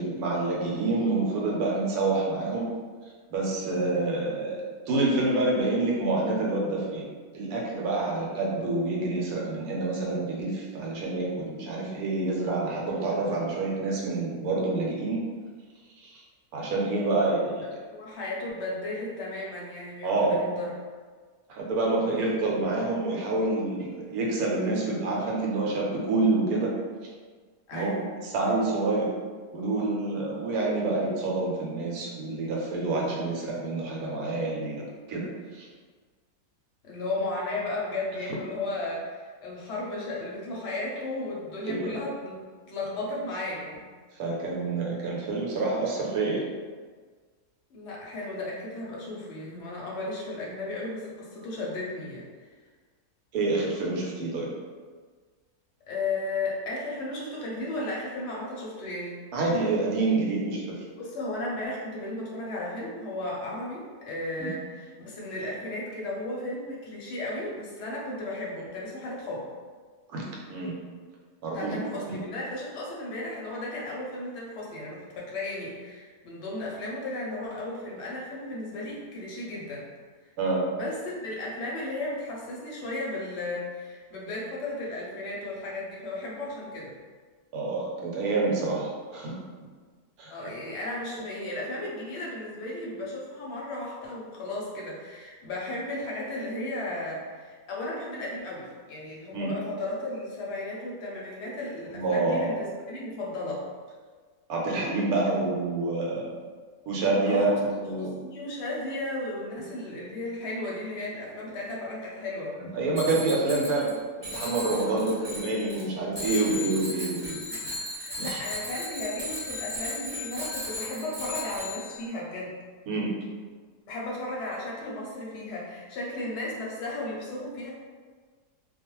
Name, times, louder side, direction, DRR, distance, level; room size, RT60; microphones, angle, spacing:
voice 1, 0.0-2.7 3.3-7.0 7.3-15.3 16.0-16.1 16.5-17.4 20.0-20.4 21.5-26.7 27.7-27.9 28.3-29.1 29.5-35.7 41.7-41.9 44.2-46.5 53.3-54.5 59.3-60.8 64.4-64.5 70.1-70.2 70.5-70.7 71.4-71.8 72.1-72.2 80.4-80.7 87.5-89.4 90.2-90.3 99.3-99.5 101.9-102.6 104.5-106.2 106.9-107.5 107.8-108.1 112.6-113.9 114.2-117.4 118.2-118.4 122.9-123.1, right 2 dB, 75° right, -3 dB, 1.1 m, -27 dB
voice 2, 17.3-20.7 22.1-22.2 27.7-28.1 36.8-42.4 42.7-43.8 47.7-52.2 55.9-59.2 61.0-69.5 71.5-79.9 80.8-86.9 90.3-103.7 105.3-105.4 107.3-112.6 114.9-115.4 117.5-117.7 117.9-122.5 123.9-127.7, left 2 dB, 60° left, -4 dB, 0.8 m, -35 dB
Bicycle bell, 112.9-113.9 114.2-115.8 116.1-122.0, left 2 dB, 10° left, 0.6 m, -36 dB
2.4 x 2.3 x 3.0 m, 1.5 s
omnidirectional pair, 1.6 m